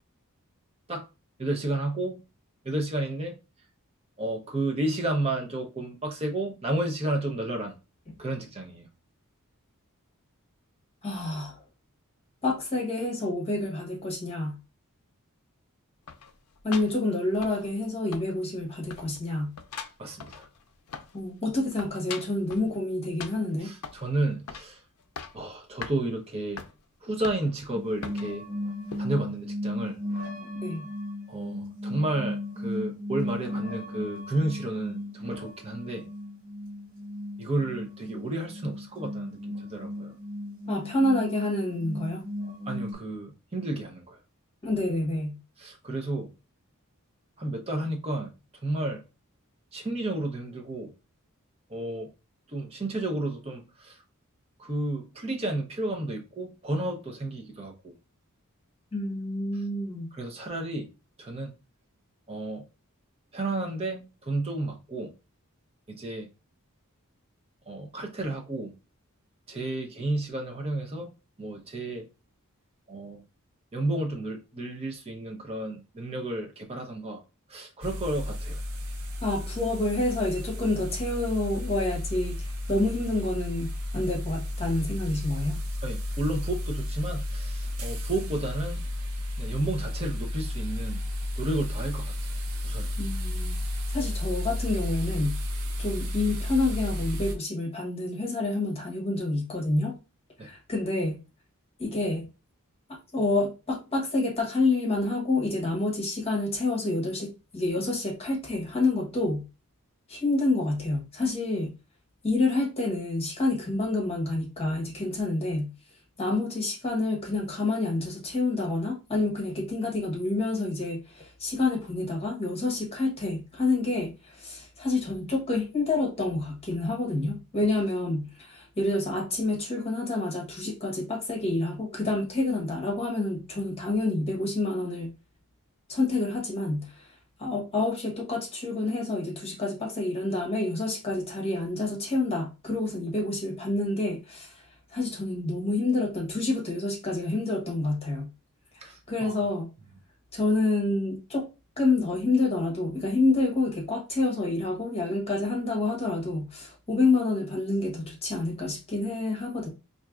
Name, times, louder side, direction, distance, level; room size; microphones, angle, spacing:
voice 1, 1.4-2.2 2.6-3.3 4.2-7.7 8.2-8.9 20.0-20.5 23.6-24.8 25.3-26.6 27.0-28.4 29.0-30.0 31.3-36.1 37.4-40.1 42.7-44.2 45.6-46.3 47.4-48.3 48.6-49.0 49.7-50.9 51.7-52.1 52.5-54.0 54.6-57.9 60.1-60.9 61.2-61.5 62.3-62.7 63.3-65.1 65.9-66.3 67.7-68.7 69.5-71.1 71.4-72.1 72.9-73.2 73.7-77.2 77.5-78.6 85.8-88.8 89.4-91.0 91.4-92.1 92.6-92.9 100.4-100.5 148.8-149.4, right 2 dB, 25° right, 0.7 m, -32 dB
voice 2, 11.0-11.6 12.4-14.6 16.6-19.5 21.1-23.7 30.6-30.9 40.7-42.3 44.6-45.4 58.9-60.1 79.2-85.6 93.0-93.6 93.9-95.3 95.8-100.0 100.4-101.2 101.8-102.3 102.9-109.4 110.1-111.7 112.2-115.7 116.2-135.1 135.9-137.1 137.4-144.6 144.9-148.3 148.7-149.7 150.3-151.5 151.8-159.7, left 2 dB, 25° left, 1.1 m, -28 dB
sound 1, 16.1-17.9 18.1-18.6 18.9-21.3 21.6-22.7 23.2-24.1 24.5-24.7 25.0-25.5 25.8-26.0 26.6-26.7 27.2-27.7 28.0-28.3 28.9-29.1, left 6 dB, 80° left, 0.4 m, -41 dB
sound 2, 27.7-42.9, left 1 dB, 45° right, 1.5 m, -36 dB
sound 3, 77.8-97.3, left 1 dB, 80° right, 0.6 m, -32 dB
4.3 x 2.6 x 2.4 m
head